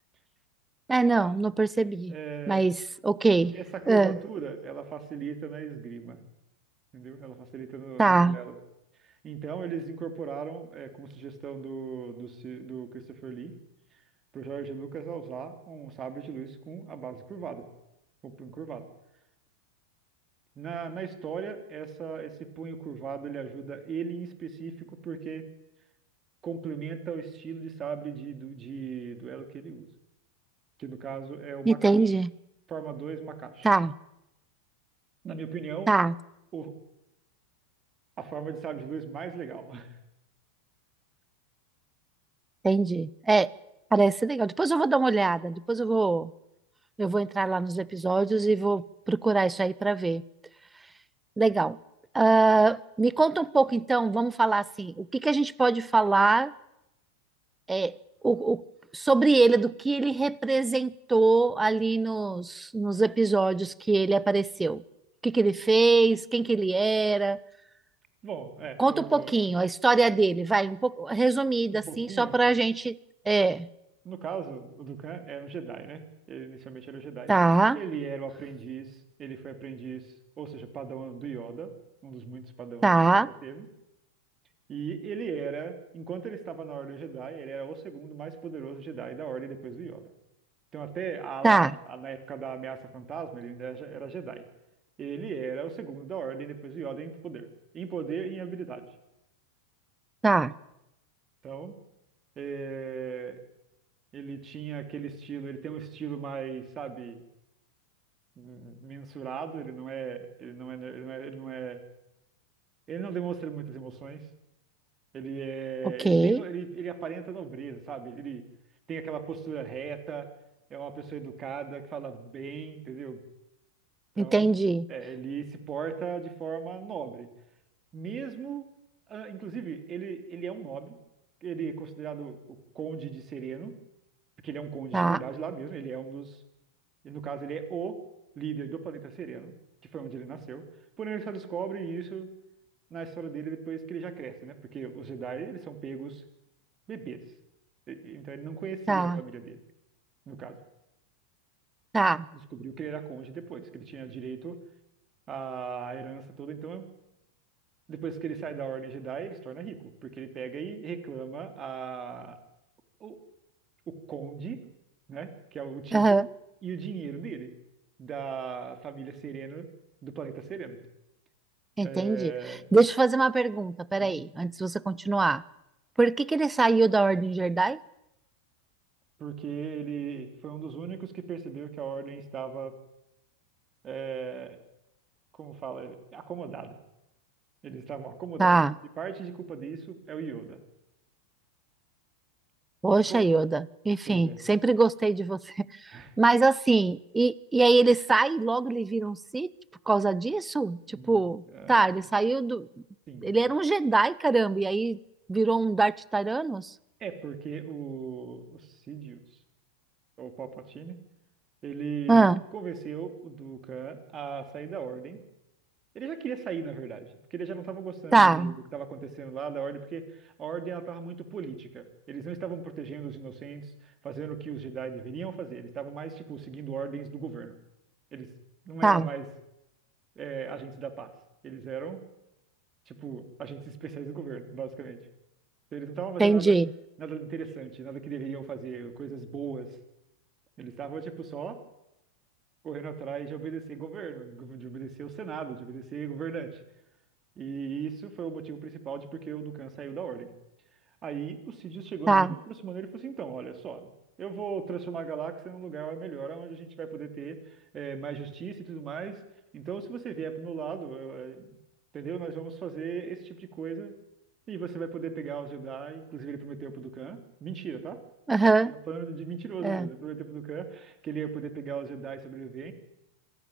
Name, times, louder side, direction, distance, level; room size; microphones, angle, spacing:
voice 1, 0.9-2.1 2.5-2.8 3.0-3.6 3.9-4.2 8.0-8.4 31.7-32.3 33.6-33.9 35.9-36.1 42.6-43.5 43.9-46.3 47.0-50.2 51.4-51.8 52.1-56.5 57.7-57.9 58.2-58.6 58.9-64.8 65.2-67.4 68.8-73.0 73.3-73.7 77.3-77.8 82.8-83.3 91.4-91.7 100.2-100.5 116.0-116.4 124.2-124.9 134.9-135.2 148.9-149.2 151.9-152.3 165.9-166.3 171.8-172.3 172.7-175.4 176.0-177.8 188.4-188.7 192.8-195.7 196.2-199.5 199.9-202.7 203.2-205.0 205.3-206.7 212.1-212.4 218.1-218.5 228.8-229.1 236.2-236.7 252.1-252.3 268.3-268.7 269.6-269.9, right 3 dB, 10° right, 0.9 m, -23 dB
voice 2, 2.1-2.7 3.5-6.2 6.9-8.6 9.0-13.6 14.3-17.7 18.2-18.9 20.6-25.4 26.4-29.9 30.8-32.1 32.7-33.7 35.2-35.9 36.5-36.7 38.2-40.0 68.2-69.5 71.7-72.4 74.0-77.3 77.7-81.7 82.0-83.7 84.7-90.1 90.7-94.4 95.0-97.5 97.7-98.9 101.4-101.8 102.4-103.4 104.1-107.2 108.4-111.8 112.9-114.2 115.1-118.4 118.9-120.3 120.7-123.2 124.2-124.5 124.9-127.3 127.9-128.7 129.1-131.0 131.4-133.8 134.4-136.4 137.0-138.0 138.4-139.6 139.9-140.6 141.0-142.3 142.9-146.2 146.9-147.2 147.9-149.6 150.3-150.6 152.3-154.6 155.3-156.9 157.9-162.4 163.0-163.2 163.9-164.6 165.1-166.2 166.6-167.5 168.0-169.7 170.0-170.8 171.8-172.7 174.0-174.2 179.2-182.8 183.8-184.6 185.3-186.8 187.6-188.6 189.0-190.6 193.1-193.3 194.1-194.4 195.9-196.1 200.9-201.2 201.5-201.9 203.1-203.3 207.0-209.2 210.2-211.0 211.6-215.2 215.9-227.6 228.1-228.3 228.7-229.3 230.2-231.1 231.4-232.0 232.9-235.0 235.7-236.5 237.0-239.8 240.6-241.6 242.6-246.6 247.4-250.3 251.0-253.9 254.2-259.2 259.5-261.6 261.9-264.0 264.5-268.0 268.6-272.7, right 6 dB, 30° right, 3.7 m, -38 dB
26.0 x 17.0 x 9.0 m
figure-of-eight pair, 90°, 0 cm